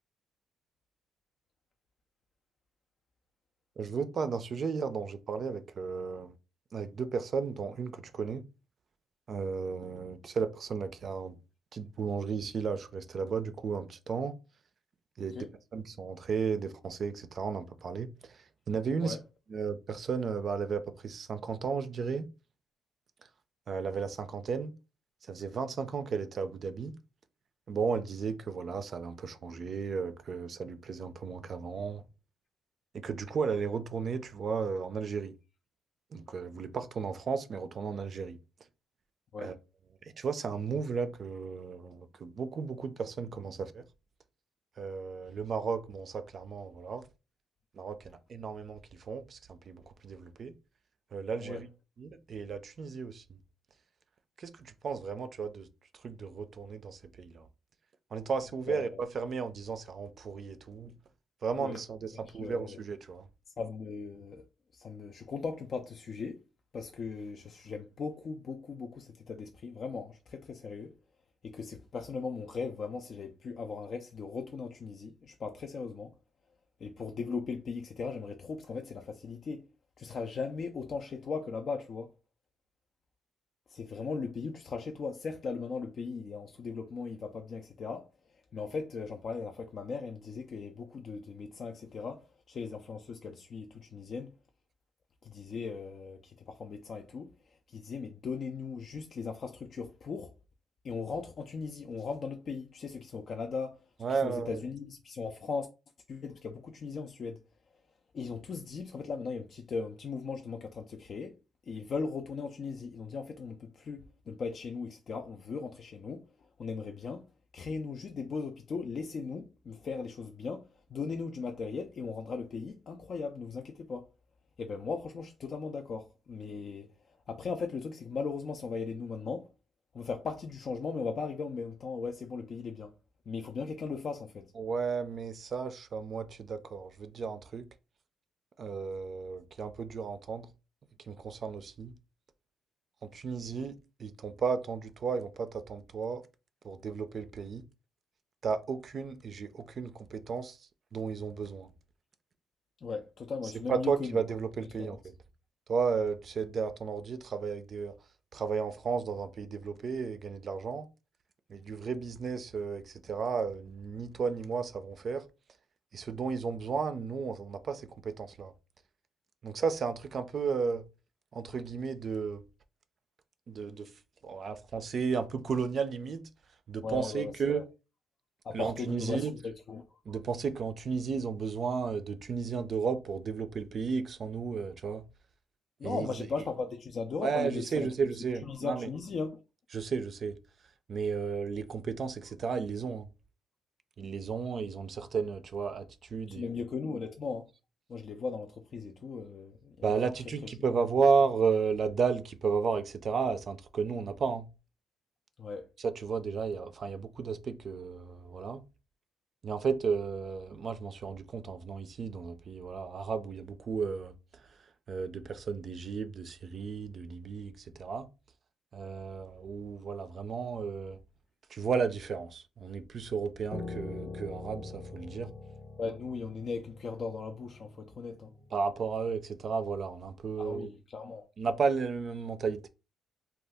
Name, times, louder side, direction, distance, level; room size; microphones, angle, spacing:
voice 1, 3.8-6.4 6.7-8.4 9.3-11.4 11.7-14.4 15.2-15.4 15.7-19.2 19.5-22.3 23.7-24.7 25.2-26.9 27.7-32.0 32.9-35.3 36.1-38.4 39.4-39.5 40.0-43.8 44.8-47.0 47.7-50.6 51.1-51.7 52.0-53.4 54.4-55.7 56.0-57.5 58.1-60.9 61.4-63.3 104.0-104.6 134.6-137.7 138.6-140.5 141.1-141.9 143.0-146.2 146.6-147.6 148.4-151.7 153.4-155.0 155.7-157.9 158.3-160.9 161.5-165.2 165.9-168.5 169.4-170.8 171.3-172.4 173.5-173.9 174.2-176.3 176.7-177.6 178.5-179.3 180.1-185.0 185.8-186.3 187.2-188.9 189.7-190.4 190.9-193.1 194.0-196.5 199.8-204.5 205.8-208.6 209.4-214.6 214.9-218.1 218.7-221.0 221.5-225.3 228.5-230.7 231.4-232.7, right 5 dB, 50° right, 0.4 m, -34 dB
voice 2, 58.7-59.0 61.5-61.8 62.2-62.8 63.6-64.4 64.7-66.4 66.7-70.9 71.4-76.1 76.8-79.7 80.0-82.1 83.7-88.1 88.5-94.3 95.2-100.3 100.8-105.7 106.1-107.4 108.1-111.3 111.6-116.2 116.6-124.1 124.6-129.5 129.9-132.9 133.3-134.4 152.8-154.2 154.8-154.9 176.8-177.6 178.4-179.8 185.8-187.9 188.5-189.3 196.3-197.5 197.9-199.9 200.6-200.7 205.4-205.7 225.8-228.3 230.4-231.3, left 5 dB, 50° left, 0.3 m, -38 dB
Piano, 223.5-228.8, left 3 dB, 20° left, 0.7 m, -44 dB
2.7 x 2.3 x 3.4 m
cardioid pair, 90°, 0 cm